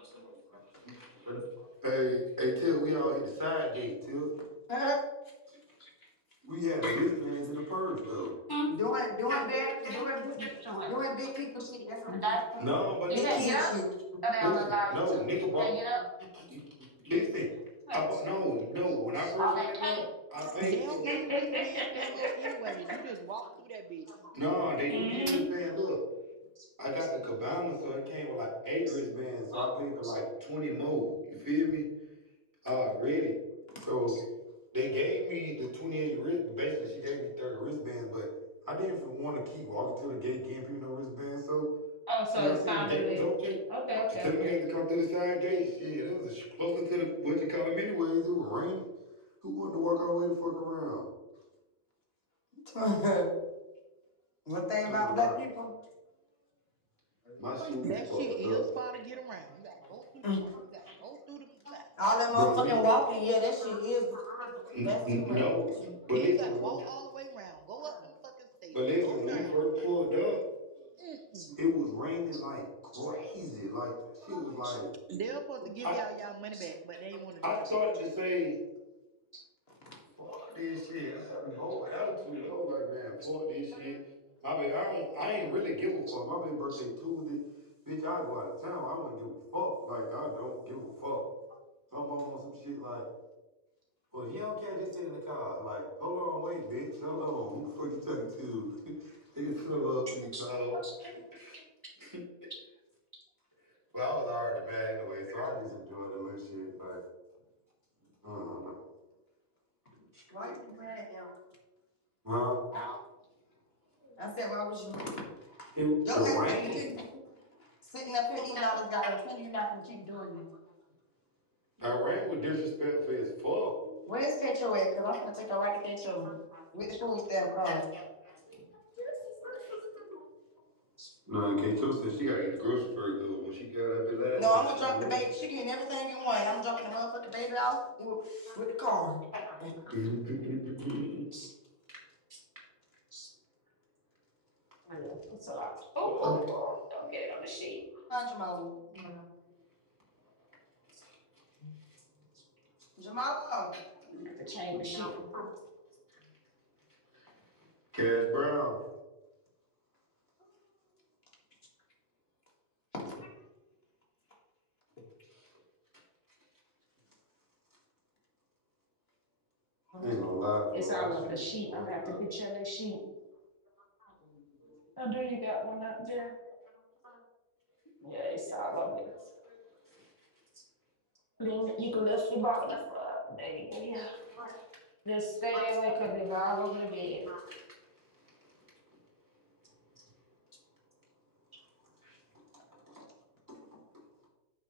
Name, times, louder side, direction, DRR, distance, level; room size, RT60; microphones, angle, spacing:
voice 1, 0.0-1.0 1.3-1.4 1.8-4.3 6.4-8.3 9.3-9.4 9.8-10.0 10.3-10.4 12.6-13.4 14.4-15.7 17.1-17.4 17.9-20.0 20.3-21.0 24.2-26.0 26.8-31.8 32.6-33.3 33.8-34.1 34.7-38.3 38.7-41.6 42.3-43.6 43.9-48.8 49.4-51.0 54.9-55.3 57.4-58.6 59.8-59.9 60.9-61.0 61.6-61.7 62.3-62.7 63.7-63.8 64.1-66.7 68.7-70.4 71.6-72.7 72.9-74.9 75.8-75.9 77.4-78.5 80.2-84.0 84.4-87.4 87.9-91.2 91.9-93.0 94.1-100.8 101.3-101.6 102.0-102.2 103.9-107.0 108.2-108.8 110.1-110.6 112.2-112.6 115.7-116.9 118.6-118.8 121.8-123.8 126.2-126.6 127.6-128.6 129.4-130.2 131.3-135.1 136.3-136.4 136.7-136.8 138.5-138.6 139.3-139.6 139.9-141.3 146.0-146.4 148.9-149.3 154.9-155.5 157.2-157.3 157.9-158.8 170.0-171.4 171.7-172.2 174.0-174.1 177.0-177.2 182.7-182.8 184.3-184.6 185.5-185.9 187.2-187.6 192.0-192.2 192.9-193.0, left 1 dB, 15° right, -5 dB, 3.5 m, -33 dB
voice 2, 4.7-5.0 5.8-5.9 6.8-7.1 8.7-10.4 10.9-12.2 13.1-13.8 34.1-34.2 52.7-53.3 54.5-55.7 57.3-57.4 60.2-60.4 62.0-64.2 64.8-65.4 80.7-81.6 110.3-111.3 112.7-113.0 114.2-115.2 115.6-115.7 116.1-117.0 117.9-120.5 124.1-126.3 126.7-127.8 129.0-129.6 134.4-139.2 139.6-139.7 148.1-148.7 151.6-151.7 153.0-153.7 163.0-163.3 174.3-174.4 179.4-179.6, left 1 dB, 50° left, -1 dB, 2.1 m, -32 dB
voice 3, 10.4-10.9 12.1-12.6 13.1-13.7 14.2-15.2 15.6-16.0 17.9-18.0 18.3-18.4 19.2-20.0 21.1-22.5 24.9-25.4 28.9-29.0 29.5-29.7 30.0-30.2 42.1-43.2 43.7-44.5 71.3-71.5 72.3-72.4 74.6-74.7 76.5-76.7 86.7-86.8 100.3-100.4 100.8-100.9 101.2-101.3 105.3-105.4 126.9-127.0 131.0-131.1 141.3-141.5 143.1-143.3 144.9-147.8 154.1-155.1 169.9-170.1 170.7-173.0 175.0-176.3 178.0-179.0 181.4-184.2 185.0-187.2, equal, 15° left, -3 dB, 1.5 m, -34 dB
voice 4, 20.3-24.1 25.3-25.4 57.6-62.2 62.5-62.6 64.6-64.7 65.7-65.8 66.0-69.5 71.0-71.6 73.1-73.2 74.2-77.7, right 5 dB, 65° right, 6 dB, 0.9 m, -41 dB
9.8 x 7.7 x 3.2 m, 1.0 s
omnidirectional pair, 1.4 m